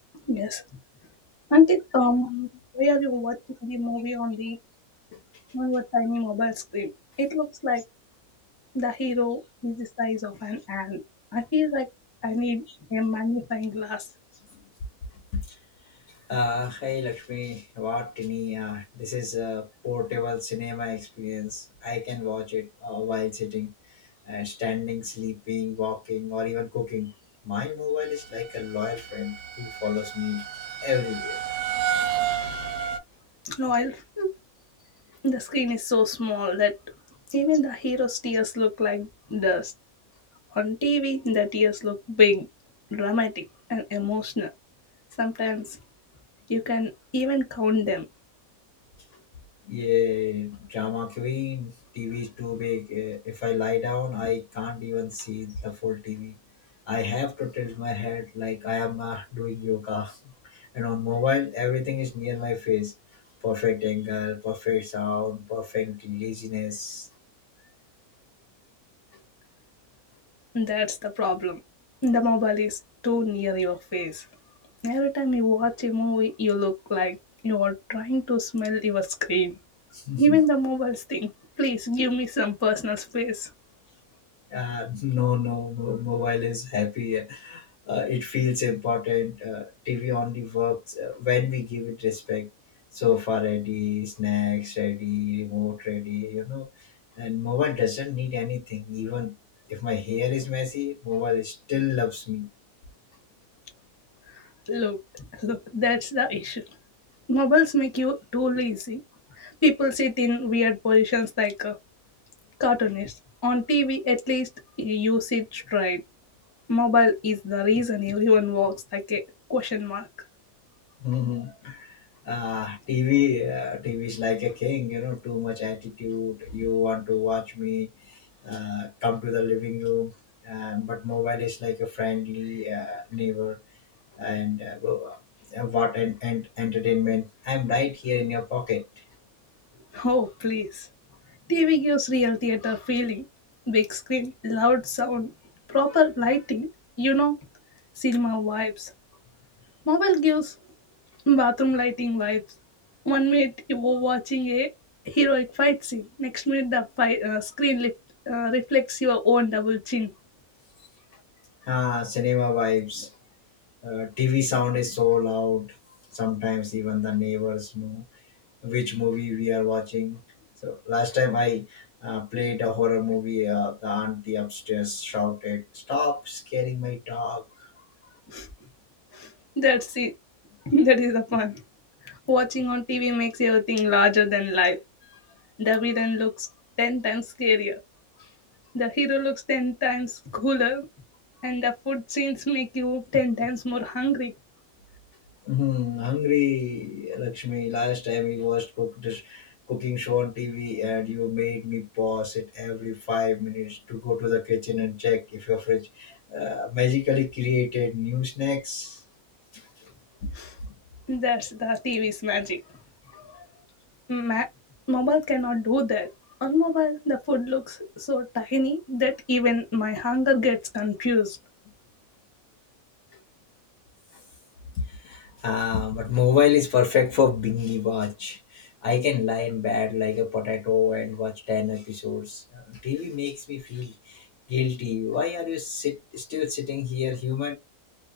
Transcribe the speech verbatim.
Yes. And um, where you watch the movie on the on your tiny mobile screen, it looks like the hero is the size of an ant. I feel like I need a magnifying glass. Uh, hey Lakshmi, what Tini? Uh, this is a portable cinema experience. I can watch it uh, while sitting, uh, standing, sleeping, walking, or even cooking. My mobile is like a loyal friend who follows me everywhere. While the screen is so small that even the hero's tears look like dust. On T V, the tears look big, dramatic, and emotional. Sometimes you can even count them. Yeah, drama queen. T V is too big. Uh, If I lie down, I can't even see the full T V. I have to tilt my head like I am uh, doing yoga. And on mobile, everything is near my face. Perfect angle, perfect sound, perfect laziness. That's the problem. The mobile is too near your face. Every time you watch a movie, you look like you are trying to smell your screen. Even the mobiles think, please give me some personal space. Uh, no, no, no. Mobile is happy. Uh, it feels important. Uh, T V only works uh, when we give it respect. Sofa ready, snacks ready, remote ready. You know, and mobile doesn't need anything. Even if my hair is messy, mobile still loves me. Look, look, that's the issue. Mobiles make you too lazy. People sit in weird positions like a cartoonist. On T V, at least you sit straight. Mobile is the reason everyone walks like a question mark. Mhm. Uh, T V, uh, T V is like a king. You know, too much attitude. You want to watch me? Uh, come to the living room. Um, but mobile is like a friendly uh, neighbor and uh, wo- uh, what an, and entertainment. I'm right here in your pocket. Oh, please. T V gives real theater feeling. Big screen, loud sound, proper lighting, you know, cinema vibes. Mobile gives bathroom lighting vibes. One minute you were watching a heroic fight scene, next minute the fight, uh, screen lift, uh, reflects your own double chin. Ah, cinema vibes. Uh, T V sound is so loud. Sometimes even the neighbors know which movie we are watching. So last time I uh, played a horror movie, uh, the auntie upstairs shouted, "Stop scaring my dog!" That's it. That is the fun. Watching on T V makes everything larger than life. The villain looks ten times scarier. The hero looks ten times cooler. And the food scenes make you ten times more hungry. Hmm, hungry, Lakshmi. Last time we watched cook this cooking show on T V, and you made me pause it every five minutes to go to the kitchen and check if your fridge uh, magically created new snacks. That's the T V's magic. Ma- Mobile cannot do that. On mobile, the food looks so tiny that even my hunger gets confused. Uh, but mobile is perfect for bingy watch. I can lie in bed like a potato and watch ten episodes. Uh, T V makes me feel guilty. Why are you sit, still sitting here, human?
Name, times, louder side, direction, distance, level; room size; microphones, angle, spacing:
voice 1, 0.3-0.6 1.5-2.3 2.7-3.4 3.6-4.6 5.5-6.9 7.2-7.8 8.7-11.0 11.3-11.9 12.2-12.6 12.9-14.0 33.4-34.3 35.2-36.7 37.3-39.7 40.5-42.5 42.9-43.4 43.7-44.5 45.2-45.7 46.5-48.0 70.5-71.6 72.0-72.8 73.0-74.2 74.8-77.2 77.4-79.6 80.2-81.3 81.6-83.5 104.7-105.0 105.4-106.6 107.3-109.0 109.4-111.7 112.6-113.1 113.4-114.5 114.8-116.0 116.7-119.2 119.5-120.1 139.9-140.9 141.5-143.2 143.7-145.3 145.7-146.7 147.0-147.4 148.0-148.9 149.9-150.5 151.3-152.4 153.0-154.7 155.1-157.9 158.3-160.1 178.3-178.5 179.2-179.3 179.6-180.1 180.7-181.6 182.0-184.8 185.6-186.5 186.8-187.7 188.7-190.8 191.4-194.3 210.3-210.5 211.1-212.6 214.1-214.5 214.9-216.1 216.4-221.4, left 3 dB, 25° left, 0.6 m, -24 dB
voice 2, 16.1-23.7 24.3-27.1 27.4-30.5 30.8-31.4 49.7-56.4 56.9-60.2 60.4-62.9 63.4-67.1 79.9-80.4 84.5-92.5 92.9-96.9 97.2-99.4 99.7-102.5 121.0-130.1 130.4-133.6 134.1-135.2 135.5-139.0 161.6-163.2 163.8-165.8 166.1-168.1 168.6-170.2 170.6-177.7 180.6-180.7 191.4-191.5 195.5-209.0 209.5-209.7 210.2-210.3 224.7-237.6, left 9 dB, 65° left, 0.8 m, -27 dB
sound 1, 28.0-33.0, right 9 dB, 70° right, 1.0 m, -31 dB
2.4 x 2.3 x 2.3 m
omnidirectional pair, 1.5 m